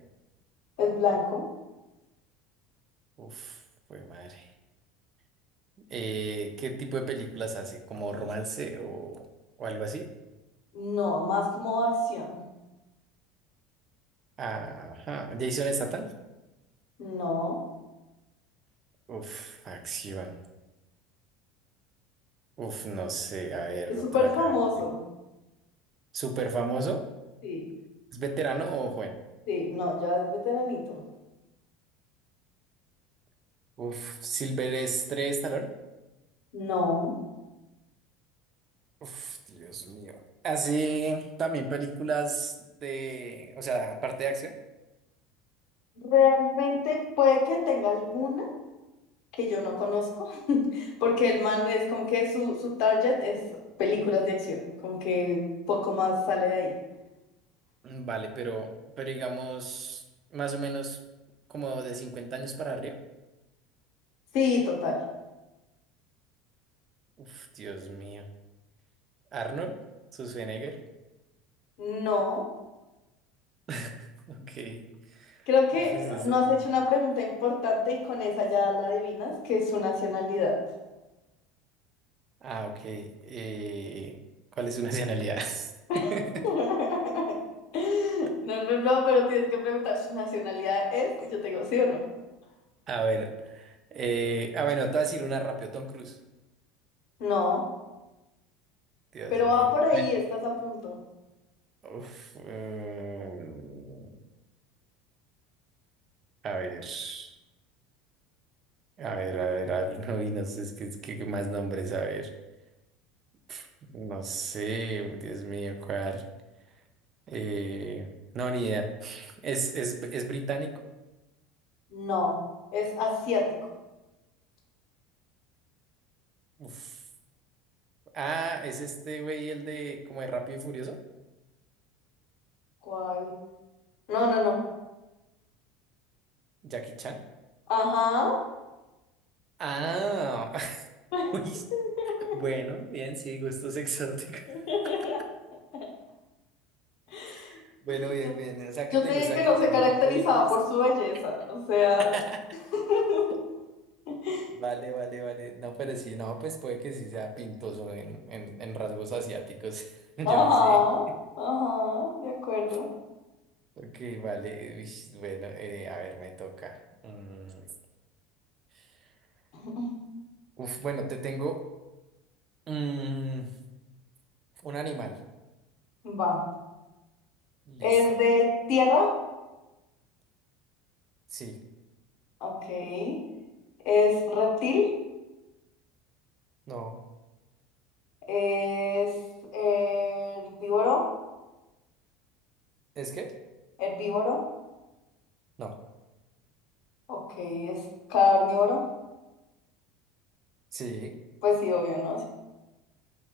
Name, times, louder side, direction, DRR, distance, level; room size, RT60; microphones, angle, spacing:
voice 1, 0.8-1.5 10.7-12.5 17.0-17.6 23.9-25.0 27.4-27.7 29.5-31.0 36.5-37.2 46.0-48.5 49.4-53.4 53.8-55.4 55.7-56.8 64.3-65.0 71.8-72.4 75.5-80.6 85.9-86.2 86.4-87.3 87.7-92.0 97.2-97.6 99.3-101.0 121.9-122.4 122.7-123.4 132.9-133.3 134.1-134.6 137.7-138.4 141.1-141.3 141.7-142.4 144.5-145.2 145.7-145.9 147.1-147.6 148.9-152.2 152.7-153.2 154.1-154.5 160.2-161.1 161.4-162.9 169.5-169.9 176.0-176.4 177.8-179.1 182.4-183.2 183.9-184.9 188.3-189.1 189.5-191.0 193.8-194.4 197.1-197.8 198.1-198.8 201.4-202.3, left 4 dB, 65° left, 1 dB, 0.6 m, -26 dB
voice 2, 3.2-3.6 3.9-4.5 5.9-9.3 9.6-10.1 14.4-16.1 19.1-20.3 22.6-24.8 26.1-27.1 28.1-29.2 33.8-35.7 39.0-42.5 42.8-44.6 57.8-60.0 60.3-61.0 61.5-63.0 67.2-68.3 69.3-69.8 70.1-70.8 73.7-74.8 75.1-75.5 75.9-76.3 82.4-84.2 84.6-85.7 85.9-86.5 92.9-96.2 99.1-100.0 101.8-104.2 106.4-107.4 109.0-112.3 113.5-113.7 113.9-116.2 117.3-118.1 118.3-120.9 126.6-127.0 128.1-131.0 136.6-137.2 139.6-140.8 141.3-141.6 142.3-144.5 147.3-150.5 152.0-152.4 153.3-153.4 154.6-160.8 163.8-167.7 170.6-171.6 172.7-173.5 174.6-175.2 177.7-177.9 181.3-181.6 186.7-187.0 193.0-193.3 195.6-195.7 200.7-201.1, right 4 dB, 40° right, 6 dB, 0.4 m, -34 dB
2.7 x 2.1 x 3.5 m, 1.0 s
supercardioid pair, 100°, 0 cm